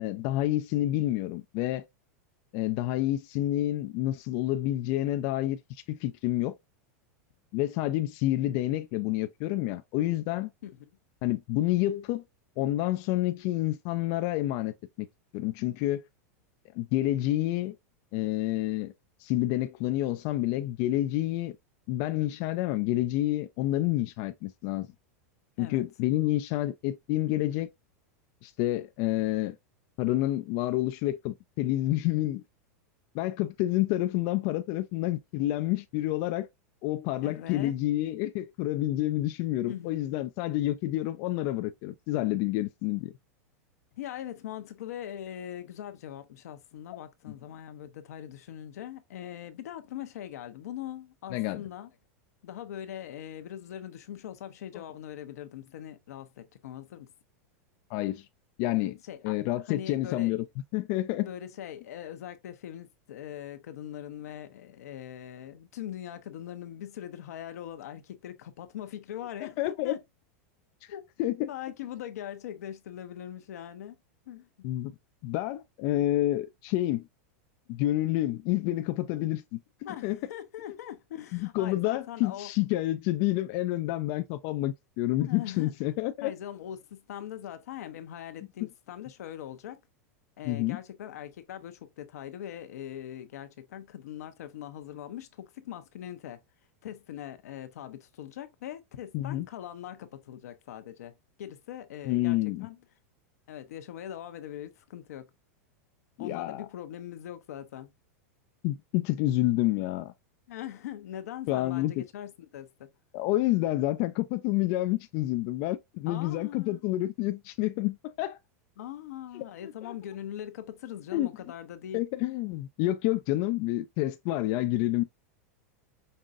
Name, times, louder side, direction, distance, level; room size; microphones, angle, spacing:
voice 1, 0.0-1.8 2.5-6.5 7.5-10.5 11.2-12.2 12.6-15.1 15.3-16.0 16.7-17.8 18.1-18.9 19.2-21.6 21.9-24.9 25.6-27.7 28.4-29.6 30.0-32.4 33.1-36.5 36.8-43.1 51.3-51.6 57.9-58.3 58.6-59.0 59.2-60.4 60.7-61.3 69.4-70.0 71.2-71.5 74.6-74.9 75.2-77.1 77.7-80.2 81.3-86.3 90.5-90.8 99.1-99.5 102.1-102.7 106.2-106.7 108.6-110.1 111.5-112.0 113.1-118.4 119.3-119.4 121.1-121.3 121.9-125.0, left 15 dB, 50° left, 0.4 m, -29 dB
voice 2, 37.2-37.7 39.7-39.9 44.0-51.9 52.4-57.1 59.0-59.4 59.7-60.3 61.2-70.0 70.9-71.1 71.4-74.0 74.3-74.5 79.8-82.5 85.2-85.7 86.2-89.8 90.4-96.4 96.8-102.8 103.5-105.3 106.2-107.9 110.5-112.9 116.1-116.8 118.8-122.0, left 11 dB, 80° left, 0.7 m, -41 dB
5.3 x 2.5 x 2.4 m
supercardioid pair, 125°, 8 cm